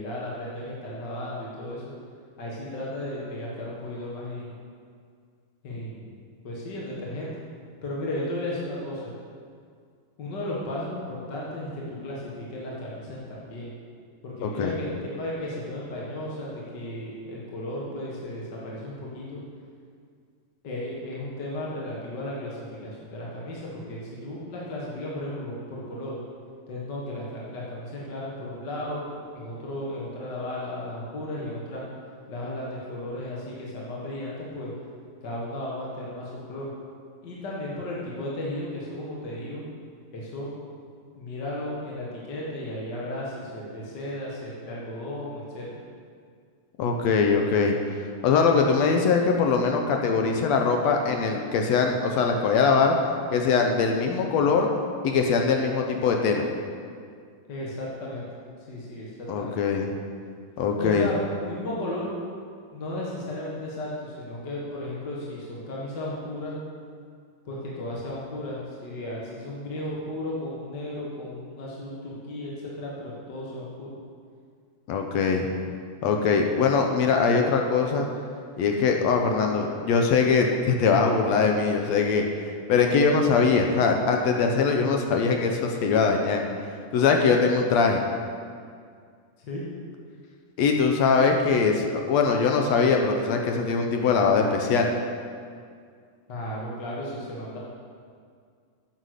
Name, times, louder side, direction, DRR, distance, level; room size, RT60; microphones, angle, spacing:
voice 1, 0.0-1.8 2.4-4.5 5.6-6.2 6.4-7.3 7.8-9.1 10.2-13.7 14.2-19.4 20.6-26.1 26.7-31.8 32.3-34.7 35.2-36.7 37.2-39.6 40.1-40.5 41.1-45.9 57.5-58.3 58.7-59.6 60.8-62.1 62.7-66.6 67.5-73.9 89.4-89.6 96.3-97.6, left 1 dB, 40° left, -5 dB, 1.7 m, -34 dB
voice 2, 14.4-14.7 46.8-47.8 48.2-53.0 53.3-54.7 55.0-56.4 59.3-59.9 60.6-61.1 74.9-75.5 76.0-78.1 78.6-82.3 82.7-86.4 86.9-88.0 90.6-94.9, left 5 dB, 70° left, 3 dB, 1.7 m, -22 dB
9.6 x 8.2 x 6.6 m, 2.1 s
omnidirectional pair, 3.8 m